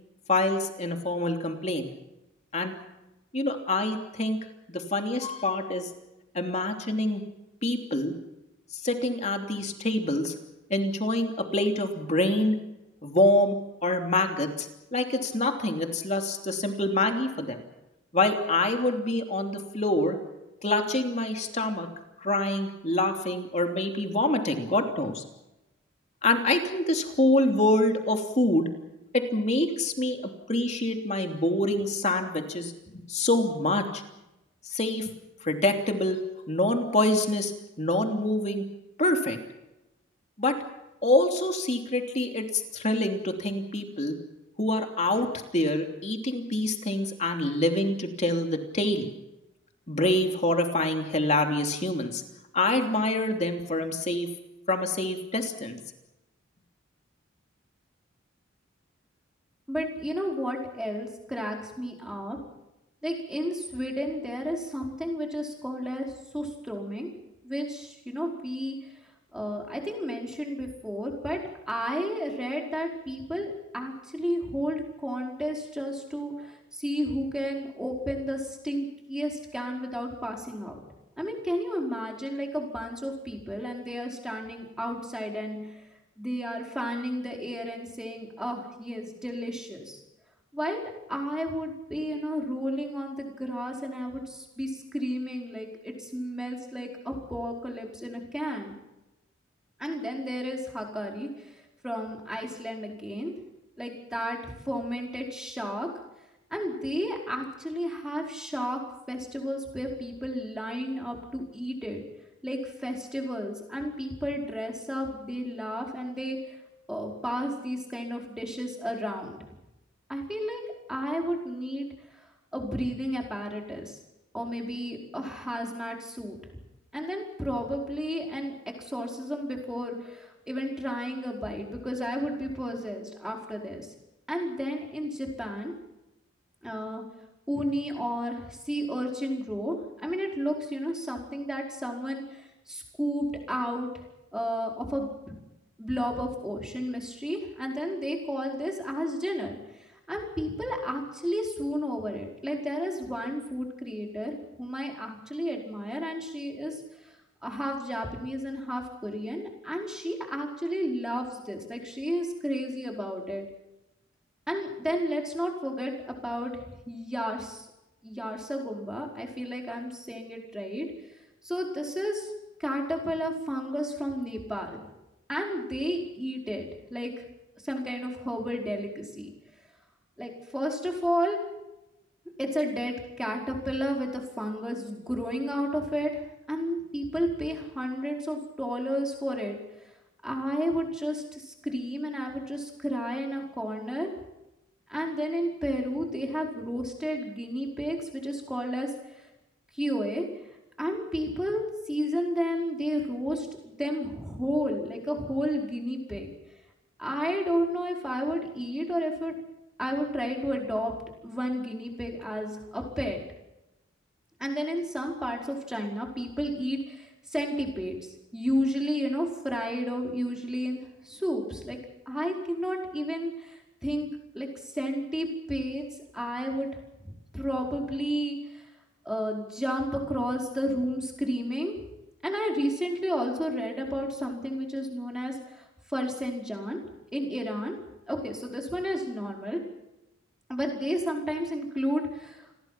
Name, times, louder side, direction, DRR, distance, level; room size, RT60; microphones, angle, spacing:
voice 1, 0.3-1.9 2.5-2.7 3.3-4.4 4.7-5.9 6.3-7.2 7.6-8.1 8.7-10.3 10.7-12.6 13.0-13.6 13.8-17.6 18.1-20.2 20.6-21.9 22.2-25.2 26.2-28.7 29.1-30.2 30.5-34.0 34.7-35.1 35.4-36.2 36.5-37.5 37.8-38.6 39.0-39.4 40.4-40.5 41.0-44.2 44.6-49.1 49.9-52.2 52.5-54.3 54.7-55.8, left 1 dB, 35° left, 4 dB, 3.1 m, -26 dB
voice 2, 59.7-62.4 63.0-67.1 67.4-68.9 69.3-71.4 71.7-80.8 81.2-85.9 86.2-90.0 90.5-90.8 91.1-98.8 99.8-103.3 103.8-105.9 106.5-108.8 109.1-112.0 112.4-116.6 116.9-119.4 120.1-120.6 120.9-121.9 122.1-122.2 122.5-124.0 124.3-126.4 126.9-133.9 134.3-135.7 136.6-137.0 137.5-143.9 144.3-145.4 145.8-156.8 157.4-163.5 164.5-167.7 168.0-170.9 171.4-172.3 172.6-174.8 175.3-177.2 177.6-179.3 180.2-181.4 182.4-186.2 186.5-189.9 190.2-194.1 194.9-199.3 199.7-200.3 200.8-206.3 207.0-209.4 209.8-210.9 211.2-213.2 214.4-221.8 222.1-224.1 224.3-225.8 226.1-228.7 229.0-231.7 232.2-236.8 237.1-237.8 238.1-239.6 240.5-242.6, equal, 5° right, 0 dB, 4.8 m, -32 dB
29.0 x 22.0 x 5.9 m, 0.95 s
head